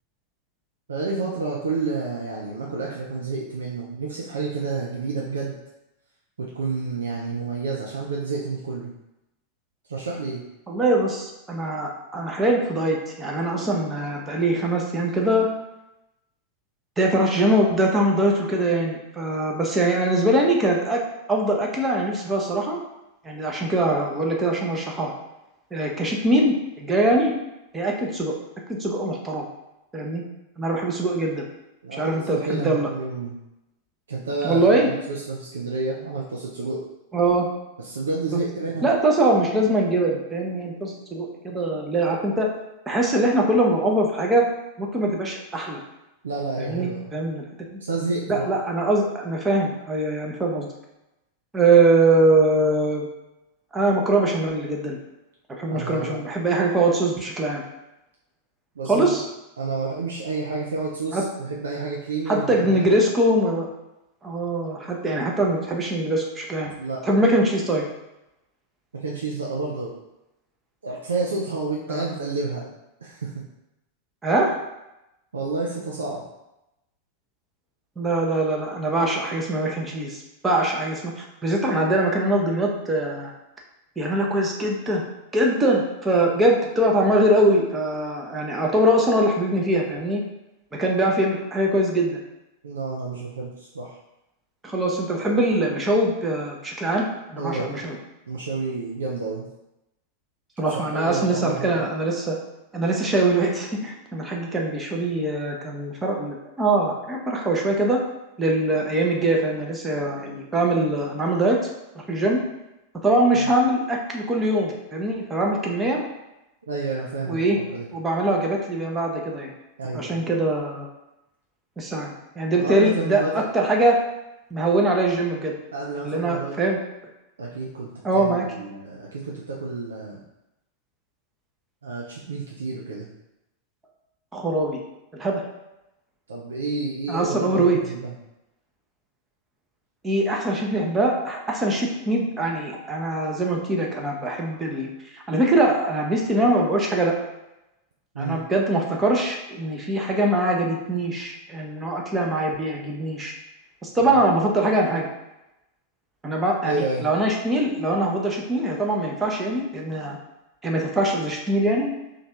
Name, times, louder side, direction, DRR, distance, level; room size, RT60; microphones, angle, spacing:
voice 1, 0.9-5.6 6.4-8.9 9.9-10.4 31.8-33.4 34.1-36.8 37.8-38.9 46.2-47.2 47.8-48.5 55.7-56.2 58.8-59.2 59.6-62.9 66.8-67.0 68.9-70.0 70.8-72.7 73.0-73.3 75.3-76.2 92.6-94.0 97.4-97.7 98.3-99.5 100.7-101.8 113.3-113.5 116.7-117.9 119.8-120.2 122.6-123.4 125.7-126.6 127.4-130.2 131.8-133.1 136.3-138.1 148.1-148.4 154.0-154.2 156.6-157.1, right 3 dB, 70° right, -3 dB, 0.5 m, -30 dB
voice 2, 10.7-15.5 17.0-21.0 21.3-22.8 23.2-25.1 25.7-27.3 27.7-28.3 28.7-29.4 29.9-30.2 30.6-31.4 31.9-32.9 34.4-34.9 37.1-37.5 38.3-38.4 38.8-42.5 42.9-44.4 44.8-45.8 46.6-47.4 47.7-47.8 48.3-50.7 51.5-53.1 53.7-55.0 55.6-57.6 58.8-59.2 61.1-61.2 62.3-63.7 64.2-66.7 67.0-67.9 71.9-72.0 74.2-74.5 78.0-83.3 84.0-85.0 85.3-90.2 90.8-92.2 94.6-98.0 100.6-102.4 102.7-108.0 108.4-111.6 111.9-112.4 113.0-116.0 117.3-117.6 117.9-119.5 119.9-120.9 121.8-124.0 124.5-125.6 126.0-126.8 128.0-128.5 134.3-134.8 135.1-135.4 137.1-137.8 140.0-147.1 148.2-153.3 153.8-155.1 156.2-160.2 160.6-161.9, right 1 dB, 15° right, -1 dB, 0.8 m, -22 dB
3.1 x 2.5 x 4.4 m, 0.91 s
figure-of-eight pair, 90°, 0 cm